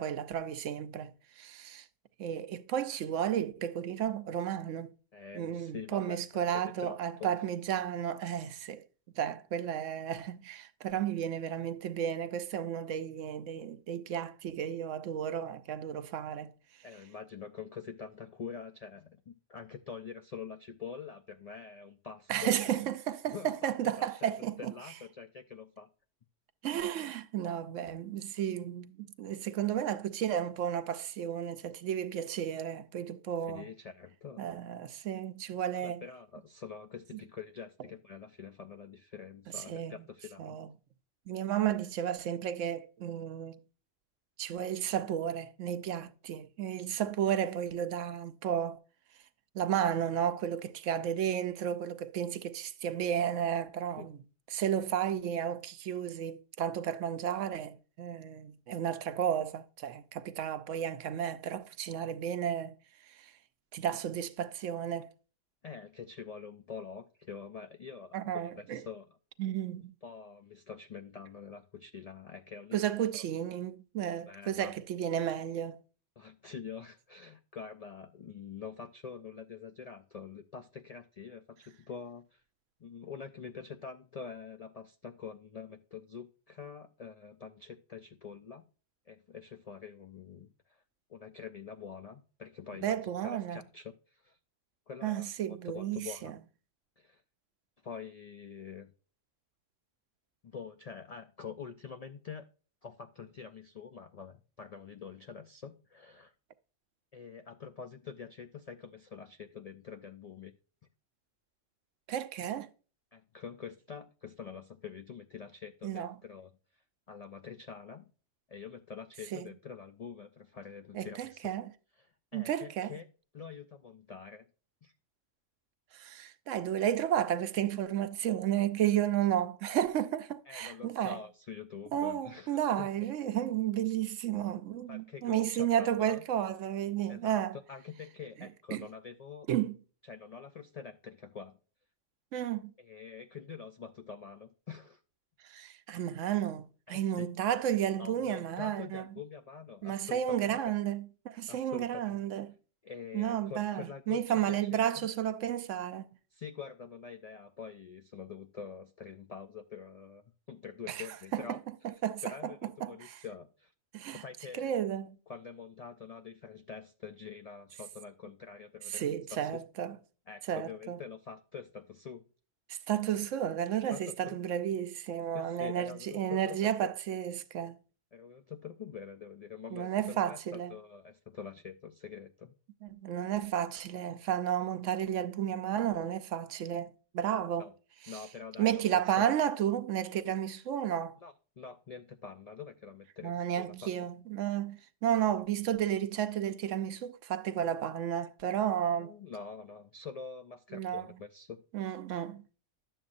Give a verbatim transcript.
poi la trovi sempre. E, e poi ci vuole il pecorino romano, Eh mm, un sì, po' vabbè, quello è mescolato al troppo. parmigiano. Eh sì, dai, quella è... però mi viene veramente bene. Questo è uno dei, dei- dei piatti che io adoro e che adoro fare. Eh, immagino con così tanta cura, cioè anche togliere solo la cipolla per me è un pasto abbastanza Dai. stellato, cioè chi è che lo fa? No, beh, sì, secondo me la cucina è un po' una passione, cioè ti deve piacere, poi Sì, dopo certo. eh, sì, ci Beh, vuole, però sono questi piccoli gesti che poi alla fine fanno la differenza nel sì, piatto sì. finale. Mia mamma diceva sempre che mm, ci vuole il sapore nei piatti, e il sapore poi lo dà un po' la mano, no? Quello che ti cade dentro, quello che pensi che ci stia bene, però se lo fai a occhi chiusi tanto per mangiare eh, è un'altra cosa, cioè capita poi anche a me, però cucinare bene ti dà soddisfazione. Eh, che ci vuole un po' l'occhio, ma io pure Ah. adesso un Mhm. po' mi sto cimentando nella cucina, è che ogni Cosa tanto, cucini? Eh, eh, cos'è che ma ti viene meglio? oddio, guarda, mh, non faccio nulla di esagerato, le paste creative, faccio tipo, mh, una che mi piace tanto è la pasta con, metto zucca, eh, pancetta e cipolla e esce fuori un- una cremina buona, perché poi la Beh, zucca la buona. schiaccio, Ah quella sì, molto molto buona. buonissima. Poi, boh, cioè, ecco, ultimamente ho fatto il tiramisù, ma vabbè, parliamo di dolce adesso. E a proposito di aceto, sai come sono l'aceto dentro gli albumi? Perché? Ecco, questa, questa non la sapevi, tu metti l'aceto No, dentro alla matriciana e io metto l'aceto sì. dentro l'albume per fare il E tiramisù. perché? È Perché? perché lo aiuta a montare. Dai, dove l'hai trovata questa informazione che io non ho? Eh, non lo Dai, so, su YouTube. oh, dai, be- bellissimo. Qualche Mi hai goccia insegnato proprio. qualcosa, vedi? Eh. Esatto, anche perché, ecco, non avevo, cioè non ho la frusta elettrica qua Mm. e quindi l'ho sbattuto a mano. A mano, Eh hai sì, montato gli ho albumi a montato gli mano, albumi a mano, ma sei un assolutamente, grande, ma sei un assolutamente. grande. E No, con quella beh, mi fa goccia di male il braccio aceto, solo a pensare. sì, guarda, non hai idea, poi sono dovuto stare in pausa per, eh, per due giorni, però, però è venuto buonissimo. Sai Ci che credo. quando è montato, no, devi fare il test, giri la ciotola al contrario per vedere se Sì, sta su. certo, Ecco, ovviamente certo. l'ho fatto, è stato su. È stato solo, È allora sei stato stato su. Sì, bravissimo, sì, era un'energia venuto un'energia proprio, pazzesca. era venuto proprio bene, devo dire, ma me- Non è secondo me è facile. stato, è stato l'aceto, il segreto. Non è facile, fanno montare gli albumi a mano, non è facile. No, Bravo. no, però dai, non Metti la posso... panna tu nel tiramisù o no? No, no, niente panna, dov'è che la No, metteresti tu la panna? neanch'io. Eh, no, no, ho visto delle ricette del tiramisù fatte con la panna, però No, no, solo mascarpone no. questo. Mm, mm.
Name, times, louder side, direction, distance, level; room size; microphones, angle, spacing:
voice 1, 0.0-1.9 2.2-4.9 5.3-8.8 9.2-16.5 22.3-24.7 26.6-33.7 34.4-36.0 39.6-40.0 40.4-40.7 41.3-43.6 44.4-48.8 49.5-54.2 54.5-62.8 63.1-63.3 63.7-65.1 68.1-68.8 69.4-69.9 72.7-75.8 92.8-93.6 95.0-96.3 112.1-112.7 115.8-116.2 119.3-119.5 120.9-121.7 122.3-122.9 125.9-131.2 131.9-137.6 138.4-138.9 139.5-139.8 142.3-142.7 145.4-149.0 149.8-152.5 153.1-156.1 160.9-161.0 161.3-161.6 161.8-162.5 162.8-163.2 163.9-164.2 164.5-165.2 168.9-170.0 170.5-171.0 172.7-177.7 179.7-180.8 182.8-187.7 188.1-188.2 188.6-191.2 193.2-199.1 200.7-201.1 201.7-202.4, right 10 dB, 80° right, 1.0 m, -32 dB
voice 2, 5.1-6.2 6.5-7.3 16.8-22.6 23.3-23.7 24.0-24.3 24.6-25.9 33.5-34.4 35.8-40.6 54.0-54.1 65.6-69.1 69.4-69.6 70.0-73.3 74.3-74.7 76.2-82.4 82.8-88.6 89.1-90.8 91.1-94.4 94.9-96.3 97.0-97.2 97.8-98.9 100.4-102.5 102.8-106.3 107.1-110.6 113.1-116.5 117.1-118.1 118.5-121.5 122.0-123.1 123.3-124.5 124.8-124.9 130.5-132.9 134.9-136.2 137.1-139.5 140.1-141.6 142.8-145.0 146.9-147.3 148.0-150.6 151.4-152.0 152.8-154.2 154.5-155.1 156.3-161.6 162.2-163.7 164.1-164.7 165.3-169.0 169.3-169.5 170.3-172.2 173.9-174.4 175.3-176.6 176.8-176.9 178.1-182.5 187.6-187.7 188.1-188.8 189.2-189.3 191.2-193.9 199.0-201.6, left 6 dB, 80° left, 0.3 m, -46 dB
11.0 x 7.3 x 2.5 m
omnidirectional pair, 1.3 m